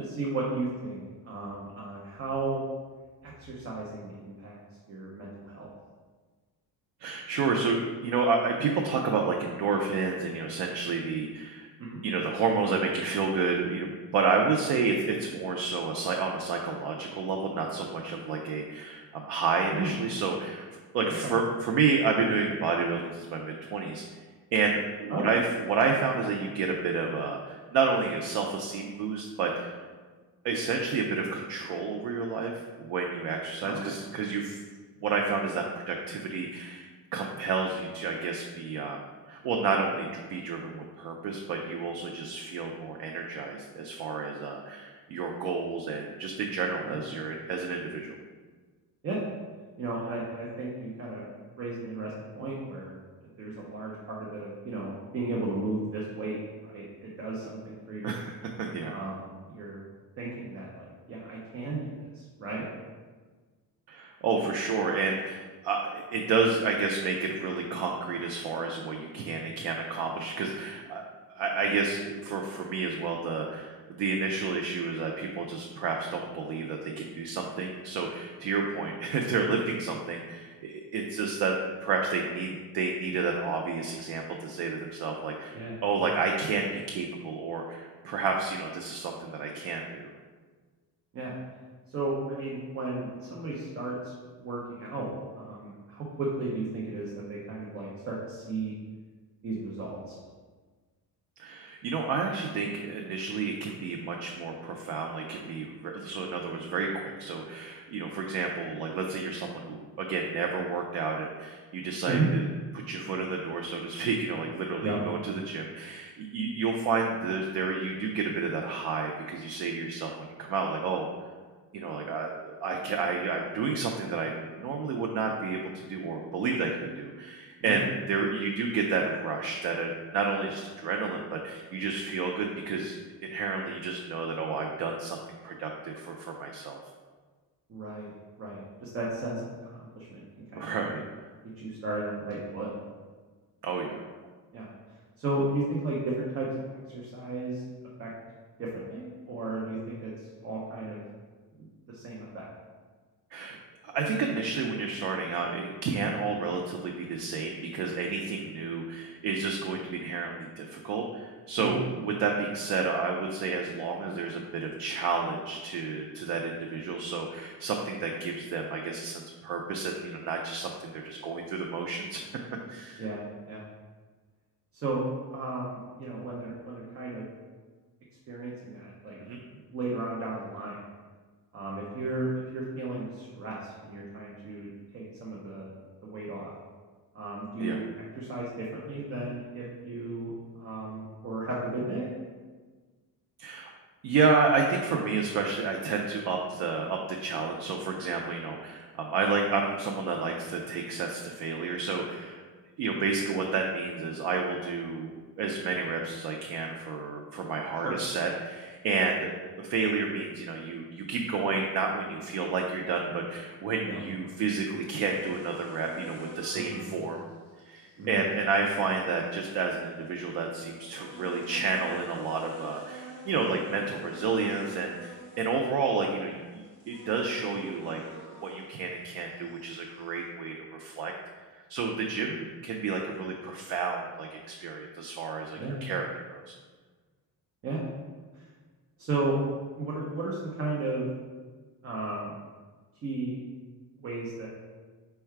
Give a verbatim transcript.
to see what you think um, on how exercising impacts your mental health. Sure. So, you know, I, I, people talk about like endorphins and, you know, essentially the, Mhm. you know, the hormones that make you feel good. You know, but I would say it's, it's more so a psych on a psychological level, not so much of like a um, high initially. Mm, So, f- like okay. for for me, I've been doing bodybuilding since my mid twenties, and what Oh, I've what I found is that you get a bit of a not only a self esteem boost, but essentially a bit of control over your life when you exercise. Because oh, because you've what I found is that productivity compels you to, I guess, be um, well, not only to be driven with purpose, but you also just feel more energized as far as uh, your goals and just in general as oh. your as an individual. Yeah. You know, and I, I think you kind of raised an interesting point where there's a large part of it of, you know, being able to move this weight, right? It does something for your Yeah. um your thinking that like, yeah, I can do this, right? Oh, for sure. And uh, it does, I guess, make it really concrete as far as what you can and can't accomplish. Because I, I guess for for me as well, the the initial issue is that people just perhaps don't believe that they can do something. So to your point, if they're lifting something, i- it's just that perhaps they need they needed an obvious example to say to themselves, like, Yeah. "Oh, like I can be capable," or perhaps you know this is something that I can do. Yeah. So, I mean, when somebody starts working out, um, how quickly do you think it is that they kind of like start to see these results? You know, I actually think initially it can be much more profound. Like, it can be ver- so. In other words, very quick. So, you know, for example, like let's say you're someone who again never worked out, and you decide Mhm. to put your foot in the door, so to speak. You know, like literally, you Yep. go into the gym. You, you'll find there's there you do get a bit of that high because you say to yourself when you come out, like, oh, you know, like I I can I I'm doing something that I normally would not be able to do or believed I could do. Yeah. And there you do get that rush, that uh, not only just adrenaline, but you just feel good because inherently you just know that oh, I've done something productive for for myself. Right. Right. Just that sense of accomplishment can kind of Right. get you started on the right foot. Oh yeah. Yeah. So, do you think like different types of exercise affect differently, or do you think it's all kind of the same effect? I think initially when you're starting out, it can all relatively be the same because anything new is just going to be inherently difficult. So, Mhm. with that being said, I would say as long as there's a bit of challenge to to that individual, so something that gives them, I guess, a sense of purpose, and you know, not just something they're just going through the motions. Yeah. Yeah. So, um, you know, when they're when they're kind of experiencing that, like Mhm. later on down the line, um, if you're if you're feeling stressed and you're trying to take some of the the weight off, um, do Yeah. you exercise differently than if you um, were having a good day? Yeah, I think for me especially, I tend to up the up the challenge. So, for example, you know, um, I like I'm someone that likes to take sets to failure. So, you know, basically what that means is I will do as many reps as I can for for my Sure. hardest set. And failure means, you know, you you keep going not when you feel like you're done, but when Yep. you physically can't do another rep, you know, with the same Mhm. form. Mhm. And and I find that just as an individual that seems to really channel in a lot of uh, you know, like mental resilience and and overall like, you know, y- y- it does show you like what you can and can't do, which is a great way to reflect. So the gym can be like a really profound like experience as far as like your Yeah. character goes. Yeah. So, what are what are some kind of um, key ways that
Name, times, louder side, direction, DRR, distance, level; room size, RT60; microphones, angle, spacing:
voice 1, 0.0-2.6 3.2-4.6 4.9-5.7 11.8-12.0 19.7-20.0 21.2-21.4 25.1-25.3 33.6-33.9 46.8-47.0 49.0-49.3 49.8-51.3 51.6-53.0 53.4-58.2 58.8-59.8 60.2-62.6 85.5-85.8 91.1-91.3 91.9-95.1 95.4-98.7 99.4-100.2 112.1-112.3 114.8-115.0 127.6-127.8 137.7-138.1 138.4-139.4 139.7-140.2 140.5-140.8 141.6-142.7 144.5-144.7 145.2-146.5 146.9-147.6 148.0-148.1 148.6-151.0 151.6-152.5 161.6-161.8 173.0-173.6 174.7-175.0 175.3-177.3 178.3-179.2 179.5-180.8 181.5-184.7 184.9-185.7 186.0-186.5 187.1-187.8 188.2-190.3 190.6-192.1 207.8-207.9 213.9-214.0 216.5-216.8 218.0-218.2 235.5-235.8 237.6-237.9 238.3-238.4 239.0-239.4 239.8-241.1 241.8-242.3 243.0-243.4 244.0-244.5, right 2 dB, 35° right, -4 dB, 0.6 m, -34 dB
voice 2, 7.0-11.7 12.0-20.7 20.9-24.0 24.5-29.8 30.4-34.6 35.0-39.0 39.3-48.2 58.0-58.9 63.9-71.0 71.3-81.5 81.8-90.1 101.4-112.5 112.7-121.1 121.7-136.8 140.6-141.3 143.6-144.0 153.3-153.6 153.8-172.2 172.7-173.1 179.3-179.4 187.6-187.8 193.4-193.7 194.0-202.4 202.8-205.1 205.4-217.3 217.7-228.0 228.4-231.1 231.5-236.5, right 4 dB, 85° right, 1 dB, 0.5 m, -30 dB
sound 1, 215.0-230.3, right 1 dB, 20° right, 1.2 m, -47 dB
4.6 x 2.3 x 4.5 m, 1.4 s
cardioid pair, 175°, 39 cm